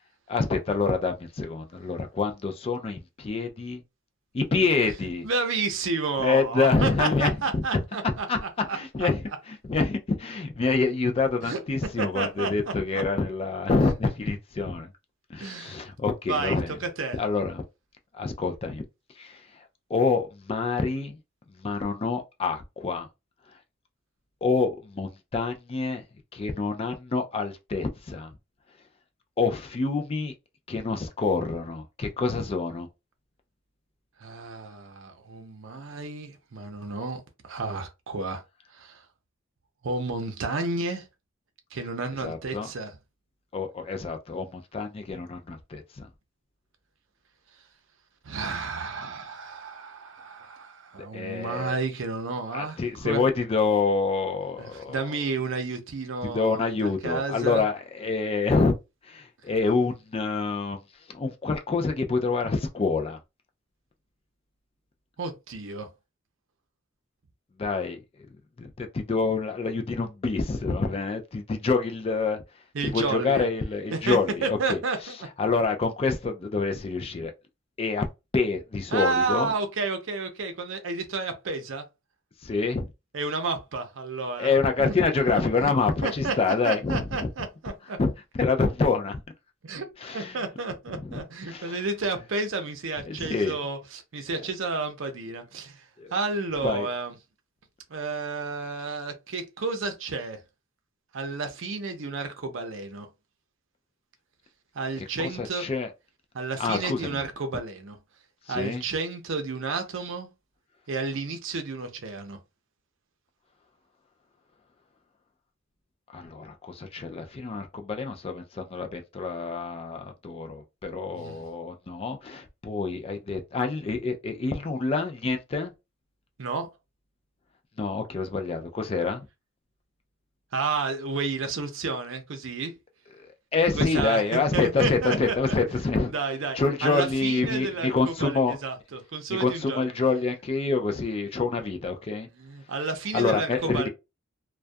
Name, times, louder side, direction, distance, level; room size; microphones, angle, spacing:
voice 1, 0.3-3.8 4.3-5.3 6.2-7.6 8.3-14.9 15.3-16.8 17.1-17.6 18.1-18.8 19.2-19.4 19.9-21.2 21.6-23.1 24.4-26.0 26.3-28.3 29.4-30.3 30.7-32.9 42.2-42.7 43.5-46.1 51.1-51.7 52.5-55.1 56.3-58.8 59.0-60.8 61.1-63.2 67.6-68.0 68.6-72.4 72.9-74.8 75.4-77.3 77.8-78.1 78.3-79.5 82.4-82.9 84.4-87.3 88.0-89.2 90.0-90.4 90.9-91.7 93.1-93.6 96.0-96.1 96.6-96.9 105.0-105.9 106.6-107.2 108.5-108.8 116.1-125.7 127.8-129.3 133.2-136.1 136.5-138.6 139.3-142.3 143.1-143.9, left 4 dB, 30° left, 0.3 m, -27 dB
voice 2, 5.2-8.8 11.4-11.6 12.0-13.0 15.4-15.8 16.3-17.2 34.2-38.4 38.7-39.0 39.8-41.1 41.7-42.9 48.2-53.2 54.6-57.6 65.2-65.9 72.7-73.5 73.9-75.1 78.9-81.9 83.1-84.9 85.3-85.7 86.0-86.3 86.6-88.0 89.6-89.9 90.1-95.8 96.1-97.1 97.9-100.4 101.1-103.1 104.7-105.7 106.3-108.0 108.5-110.3 110.9-112.4 121.1-121.4 126.4-126.7 130.5-132.7 133.8-134.2 134.5-135.6 136.1-139.9 142.4-143.9, right 3 dB, 70° right, 0.6 m, -31 dB
2.3 x 2.2 x 2.5 m
head